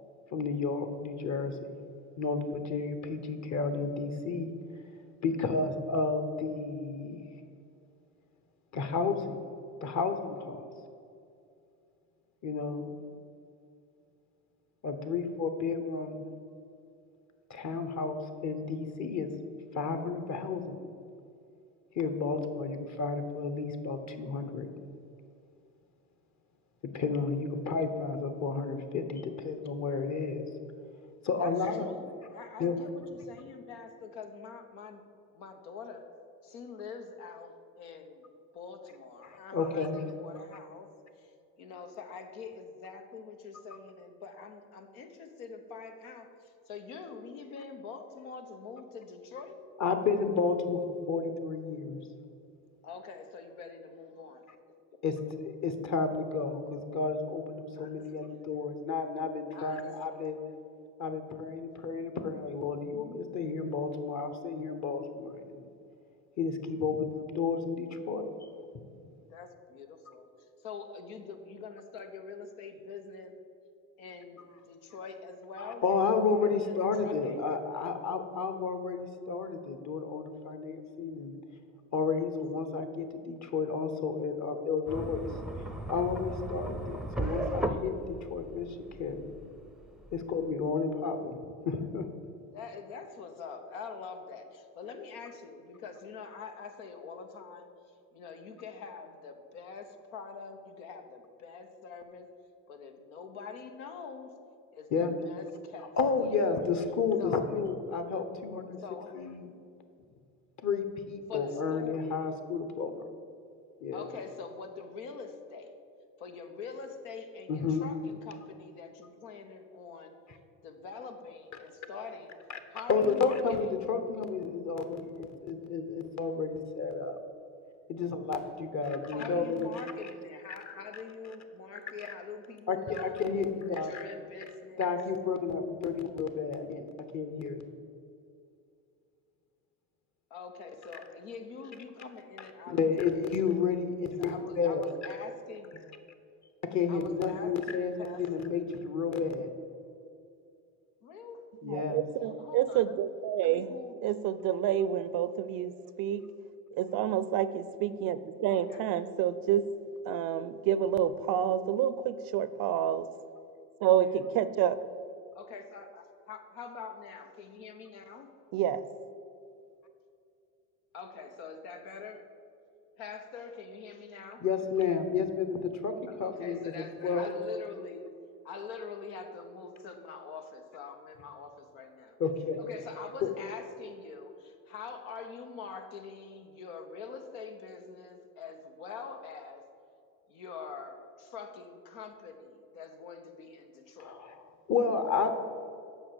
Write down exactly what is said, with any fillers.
from New York, New Jersey, Northern Virginia, P G County, and D C because of the the housing, the housing costs. You know, a three, four bedroom townhouse in D C is five hundred thousand. Here in Baltimore, you can find it for at least about two hundred. Depending on, you can probably find it for one hundred fifty, depending on where it is. So a That's lot of, true. I, I yeah, get what you're saying, Pastor, because my, my my daughter, she lives out in Baltimore. Her okay, husband bought a house, you know, so I get exactly what you're saying, and but I'm I'm interested to find out. So you're leaving Baltimore to move to Detroit? I've been in Baltimore for forty-three years. Okay, so you're ready to move on. It's it's time to go because God has opened up so many other doors. Not and I've been trying. I've been I've been praying and praying and praying. Like, Lord, do you want me to stay here in Baltimore? I'll stay here in Baltimore. And He just keep opening up doors in Detroit. That's beautiful. So you you're gonna start your real estate business in Detroit as well? Oh, I've already started it. I, I, I, I've already started it, doing all the financing and already. So once I get to Detroit, also in um, Illinois, I already started it. So once I hit Detroit, Michigan, it's gonna be on and popping. that, that's what's up. I love that. But let me ask you, because you know, I, I say it all the time. You know, you can have the best product, you can have the best service, but if nobody knows, it's yeah. the best kept Oh secret. yes, the school, so, the school. I've helped two hundred sixty-three so, people earn their high school diploma. Yeah. Okay, so what the real estate, for your real estate and your mm-hmm. trucking company that you're planning on developing and starting, how oh, the truck company, the trucking company is already it's, it's, it's already set up. It's just a lot that you gotta do. How do you market it? How, how do you market? How do people I can't, I can't hear you guys. You're in business? Guys, you're breaking up, breaking up real bad. I can't, I can't hear you. Okay, so yeah, you you coming in and out. Yeah, it's you really, it's so really I was, bad. I was asking. I can't hear you. Nothing you were saying. It's in the matrix real bad. Really? Yeah. It's a, it's a delay. It's a delay when both of you speak. It's almost like you're speaking at the same time. So just um, give a little pause, a little quick short pause, so it can catch up. Okay, so how, how about now? Can you hear me now? Yes. Okay, so is that better? Pastor, can you hear me now? Yes, ma'am. Yes, ma'am. The trucking company. Okay, so that's well. I literally, I literally have to move to my office, so I'm in my office right now. Okay. Okay, so I was asking you, how are you marketing your real estate business as well as your trucking company that's going to be in Detroit? Well, I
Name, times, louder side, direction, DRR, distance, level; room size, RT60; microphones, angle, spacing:
voice 1, 0.3-1.8 2.2-4.5 5.2-7.2 8.7-9.4 9.8-10.7 12.4-13.0 14.8-16.2 17.5-19.3 19.7-20.8 21.9-24.7 26.9-30.4 31.2-31.9 32.6-32.8 39.5-40.0 49.8-50.8 51.1-52.0 55.0-60.4 61.0-65.7 66.4-68.5 75.6-81.3 81.9-85.3 85.9-88.7 89.0-89.3 90.1-91.4 91.6-92.1 104.9-105.1 106.0-108.8 109.1-109.5 110.6-113.1 113.8-114.0 117.5-117.8 122.9-127.2 127.9-129.7 130.7-130.8 132.7-133.9 134.8-137.7 142.7-144.9 146.6-149.5 151.6-152.0 174.4-177.3 182.2-182.7 183.2-183.3 194.0-194.4 194.7-195.3, left 5 dB, 40° left, 8 dB, 1.1 m, -31 dB
voice 2, 31.4-35.0 35.3-36.1 36.4-38.2 38.5-40.9 41.2-41.3 41.6-49.6 52.8-54.4 57.8-58.4 59.5-60.4 69.3-70.3 70.6-73.3 74.0-77.4 92.5-97.7 98.1-102.3 102.7-104.3 104.7-105.9 106.2-106.7 107.2-107.5 107.9-108.0 108.8-109.2 111.3-112.1 113.9-115.7 116.2-120.1 120.6-122.4 122.7-123.9 129.1-133.3 133.7-135.0 140.3-142.8 143.4-143.5 144.2-146.0 146.9-148.5 151.0-151.5 152.2-153.0 153.4-154.0 158.5-158.8 165.3-168.3 170.9-172.3 172.9-174.4 176.2-178.0 178.4-182.2 182.6-189.7 190.3-194.2 195.1-195.3, left 5 dB, 85° left, 6 dB, 1.0 m, -45 dB
sound 1, 84.9-90.5, right 1 dB, ahead, 0.6 m, -37 dB
voice 3, 151.6-153.7 154.0-156.3 156.7-159.7 160.0-163.1 163.8-164.8 168.5-168.8, right 10 dB, 55° right, 15 dB, 0.5 m, -29 dB
7.2 x 5.8 x 6.9 m, 2.5 s
supercardioid pair, 80°, 42 cm